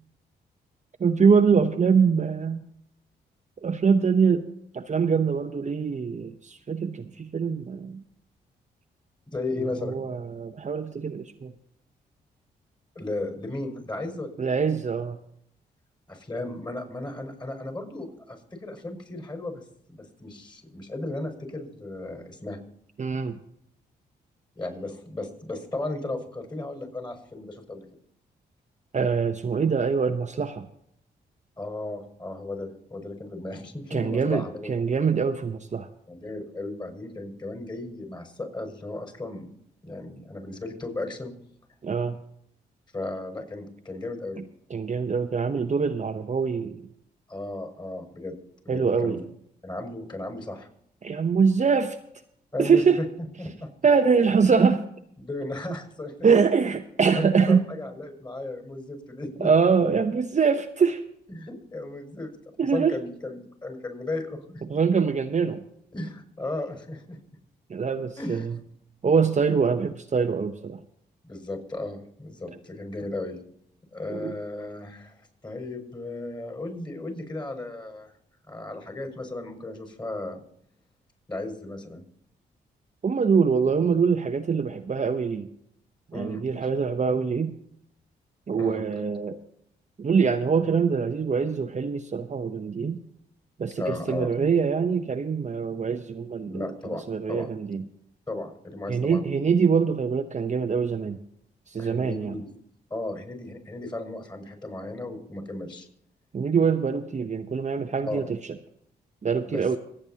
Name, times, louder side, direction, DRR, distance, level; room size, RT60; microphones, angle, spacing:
voice 1, 1.0-2.6 3.6-4.5 4.7-8.0 9.8-11.5 14.4-15.2 23.0-23.4 28.9-30.7 33.9-35.9 41.8-42.2 44.7-46.9 48.7-49.2 51.0-52.0 52.6-53.0 53.8-54.8 56.2-57.7 59.4-61.0 62.6-62.9 64.7-65.6 67.7-68.4 69.0-70.8 74.1-74.4 83.0-85.5 86.1-87.6 88.5-89.4 90.0-93.0 93.6-96.5 97.1-97.8 98.9-101.2 101.7-102.4 106.3-108.3 109.2-109.8, right 5 dB, 40° right, 7 dB, 0.8 m, -24 dB
voice 2, 9.3-10.0 13.0-14.6 16.1-19.6 19.9-22.6 24.6-27.9 31.6-34.7 36.1-39.5 39.8-41.3 42.9-44.4 47.3-48.3 48.6-49.2 49.6-50.7 52.5-53.0 53.4-53.7 55.2-56.1 57.1-59.7 61.3-62.3 62.7-64.6 65.9-67.2 68.2-68.5 71.2-73.4 73.9-78.1 78.5-80.4 81.3-82.0 86.1-86.4 88.6-88.8 93.8-94.3 96.5-97.5 98.3-99.4 101.8-102.5 102.9-105.9 108.0-108.3 109.4-109.7, left 2 dB, 25° left, 4 dB, 5.6 m, -35 dB
26.0 x 8.7 x 2.9 m, 0.71 s
supercardioid pair, 50°, 19 cm